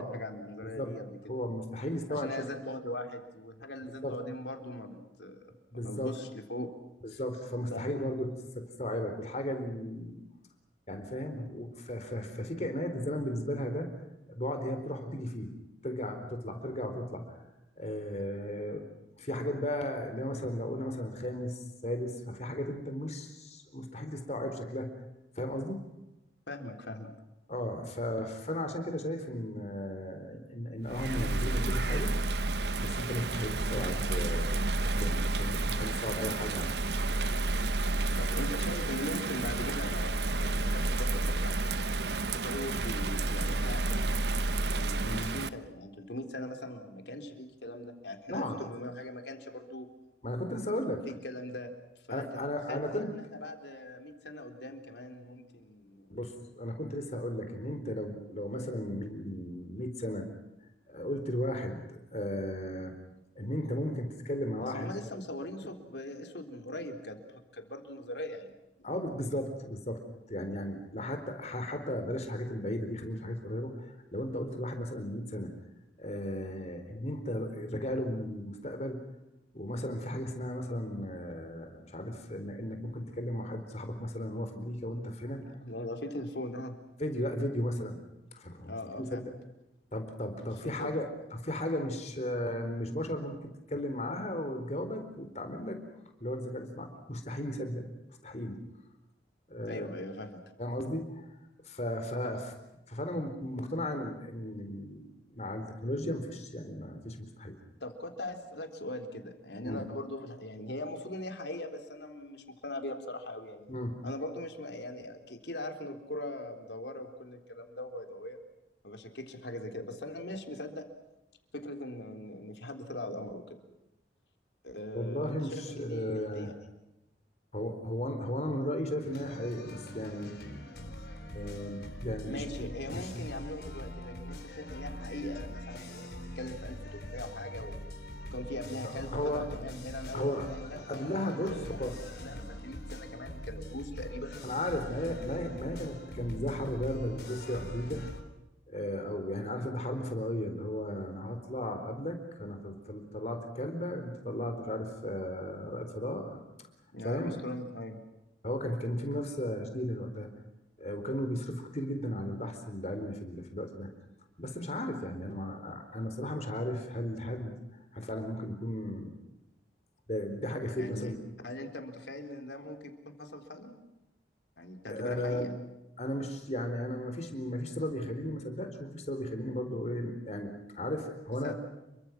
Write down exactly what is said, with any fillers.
حاجه عن النظريه دي بالظبط، قبل كده. هو مستحيل يستوعب عشان هي ذات بعد واحد، والحاجه اللي ذات بالظبط بعدين برضو ما بت... ما بتبصش بالظبط لفوق. بالظبط فمستحيل صح. برضه تس- تستوعبها الحاجه ال- يعني فاهم. ف- ف- ففي كائنات الزمن بالنسبه لها ده بعد، هي بتروح وتيجي فيه، ترجع وتطلع، ترجع وتطلع. آه، في حاجات بقى اللي هو مثلا لو قلنا مثلا خامس سادس، ففي حاجات انت مش مستحيل تستوعب شكلها. فاهم قصدي؟ فاهمك فاهمك. اه ف- فانا عشان كده شايف ان آه، ان ان اه هم موجودين كل حاجه، بس انت مستحيل تستوعب آه، مستحيل تستوعب اي حاجه عنها. طب انت شايف ان ممكن بعد كده يعني ثلاثمية سنة مثلا ما كانش فيه الكلام ده؟ يعني لا احنا ما ألف وثمانمائة اعتقد، وحاجة ما كانش برضو ما انا كنت لسه اقول في لك. الكلام ده، فانت انا انا تتخيل أنا مثلا ان كنت، احنا بعد مية سنة قدام كمان ممكن؟ بص انا كنت لسه هقول لك ان انت لو لو مثلا من مية سنه قلت لواحد آه ان انت ممكن تتكلم مع بس هما واحد. لسه مصورين ثقب اسود من قريب، كانت كانت برضه نظرية يعني. اه بالظبط بالظبط يعني يعني لا حتى ح- حتى بلاش الحاجات البعيده دي، خلينا في الحاجات القريبه. لو انت قلت لواحد مثلا من مية سنه آه ان انت راجع له من المستقبل، ومثلا في حاجه اسمها مثلا آه مش عارف إن انك ممكن تكلم مع حد صاحبك مثلا هو في امريكا وانت في هنا، لو لو في تليفون اه. فيديو، لا فيديو مثلا، اه فمستحيل اه يصدق. فاهم. طب طب طب في سبحان الله. حاجه طب في حاجه مش آه مش بشر ممكن تتكلم معاها وتجاوبك وتعمل لك، اللي هو الذكاء الاصطناعي، مستحيل يصدق، مستحيل. ايوه آه، ايوه فاهمك. فاهم قصدي؟ ف ف فانا م- مقتنع ان إن مع التكنولوجيا مفيش يعني مفيش مستحيل. طب كنت عايز اسالك سؤال كده، يعني انا مم. برضو في الح... يعني هي المفروض ان هي حقيقه بس انا مش مقتنع بيها بصراحه قوي يعني. انا مم. برضو مش م... يعني ك- اكيد عارف ان الكره مدوره وكل الكلام ده وبيضاويه، ما بشككش في حاجه زي كده، بس انا مش مصدق فكره ان ان إن في حد طلع على القمر وكده. أه... والله انت شايف ان مش دي حقيقه؟ آه، هو هو أنا- هو انا من رايي شايف ان هي حقيقه، بس يعني آه، يعني مش ماشي، هي مش ممكن يعملوها دلوقتي، لكن انت شايف ان هي حقيقه مثلا بتتكلم في ألف وثمانمائة وحاجه وكان في قبلها كلب هو طلع كمان هنا هو نزل زي كلب على قبلها، القمر، بص هو وممكن قبلها مثلا ب مية سنه كمان كان روس تقريبا. انا عارف، ما هي ما هي ما هي كانت كان زي حرب بقى بين روسيا وامريكا. آه، او يعني عارف انت حرب فضائيه، اللي هو انا هطلع قبلك، انا طل- طل- طلعت الكلبه، انت طلعت مش عارف آه، رائد فضاء. اه فاهم؟ مسكرين ايوه. هو كان كان في منافسه شديده وقتها. آه، وكانوا بيصرفوا كتير جدا على البحث العلمي في ال- في الوقت ده. بس مش عارف يعني، انا انا صراحه مش عارف هل هل هل فعلا ممكن يكون ده- دي حاجه فيك يعني مثلا. هل انت متخيل ان ده ممكن يكون حصل فعلا؟ يعني تعتبرها حقيقه؟ آه، انا مش يعني انا ما فيش ما فيش سبب يخليني ما اصدقش، وما فيش سبب يخليني برضه ايه يعني، عارف هو تصدق. انا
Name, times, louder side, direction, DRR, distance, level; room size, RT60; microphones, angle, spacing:
voice 1, 0.0-1.5 2.1-5.5 5.8-6.7 7.1-7.2 7.7-7.9 26.5-27.1 38.2-41.9 42.3-44.2 44.8-49.9 51.1-51.7 52.1-52.3 52.7-56.2 64.6-68.5 68.8-68.9 85.4-86.8 88.6-89.3 90.4-91.0 99.7-100.4 102.2-102.3 107.8-113.7 114.0-118.4 118.8-120.9 121.5-123.6 124.6-126.5 132.2-136.0 136.4-137.8 138.3-141.9 142.2-144.4 156.9-158.0 170.7-171.1 171.4-173.8 174.6-175.5 181.4-181.5, left 1 dB, 75° left, 6 dB, 3.7 m, -41 dB
voice 2, 0.6-1.0 1.3-2.3 4.0-4.1 5.7-6.1 7.2-8.3 8.5-10.2 10.9-13.9 14.3-15.5 15.8-17.3 17.8-18.9 19.2-24.9 25.4-25.8 27.5-32.1 32.8-36.9 45.0-45.3 48.3-48.7 50.2-51.0 52.1-53.1 56.1-60.3 60.9-62.9 63.4-64.9 68.8-70.0 70.3-73.7 74.1-75.5 76.0-79.0 79.5-85.4 87.0-88.0 88.3-89.2 89.9-95.8 96.2-97.8 98.2-98.6 99.5-99.9 100.6-101.3 101.6-102.4 102.9-105.0 105.3-107.6 109.6-109.8 113.7-113.9 124.9-126.5 127.5-130.4 131.3-133.2 139.1-139.6 140.1-140.5 140.9-141.9 144.4-148.1 148.7-156.4 157.0-157.4 158.4-160.3 160.8-163.9 164.4-167.5 167.9-169.1 170.1-171.2 174.9-175.4 176.0-181.5, left 1 dB, 40° left, 7 dB, 4.2 m, -35 dB
Bird vocalization bird call bird song / Rain, 30.9-45.5, right 2 dB, 70° right, 1.0 m, -30 dB
sound 1, 129.0-148.2, left 1 dB, 60° left, 3.9 m, -43 dB
29.5 x 24.0 x 6.1 m, 0.92 s
head